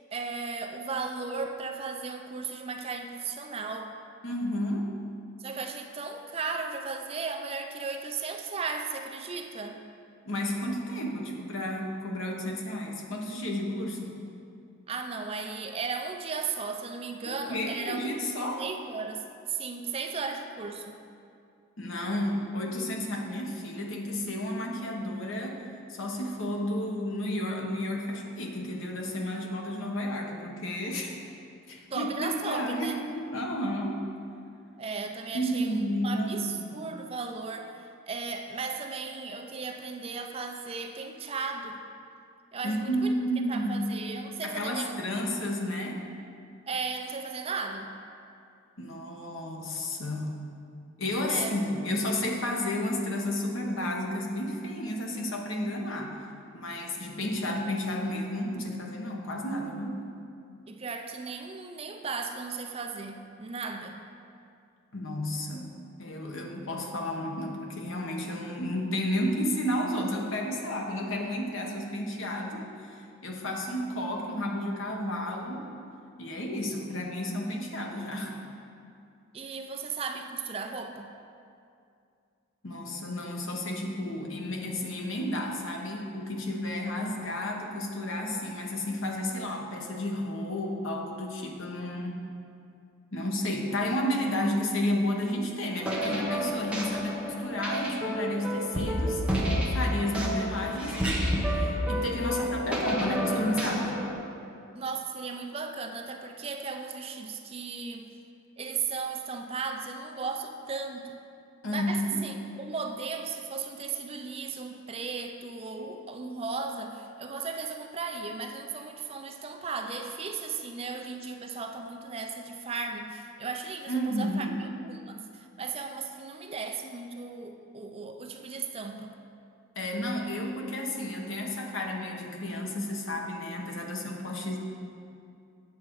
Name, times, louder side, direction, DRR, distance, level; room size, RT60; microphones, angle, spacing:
voice 1, 0.1-3.9 5.4-9.8 14.9-21.0 31.9-33.0 34.8-41.8 42.5-43.1 43.5-44.9 46.7-47.9 51.3-51.5 60.7-64.0 79.3-81.1 104.8-108.1 108.6-111.1 111.7-129.2, right 4 dB, 30° right, 4 dB, 0.5 m, -36 dB
voice 2, 4.2-4.9 10.3-14.1 17.3-18.6 21.8-25.6 25.9-31.3 31.7-34.0 35.3-36.7 42.6-43.9 44.4-46.0 48.8-50.3 51.0-56.1 56.5-60.0 64.9-65.7 66.0-75.7 76.2-78.4 82.6-92.2 93.1-104.1 111.6-112.3 123.9-124.6 129.8-134.6, left 1 dB, 70° left, 1 dB, 1.2 m, -32 dB
sound 1, 95.8-104.1, equal, 5° right, 1.0 m, -30 dB
8.5 x 7.3 x 4.7 m, 2.5 s
head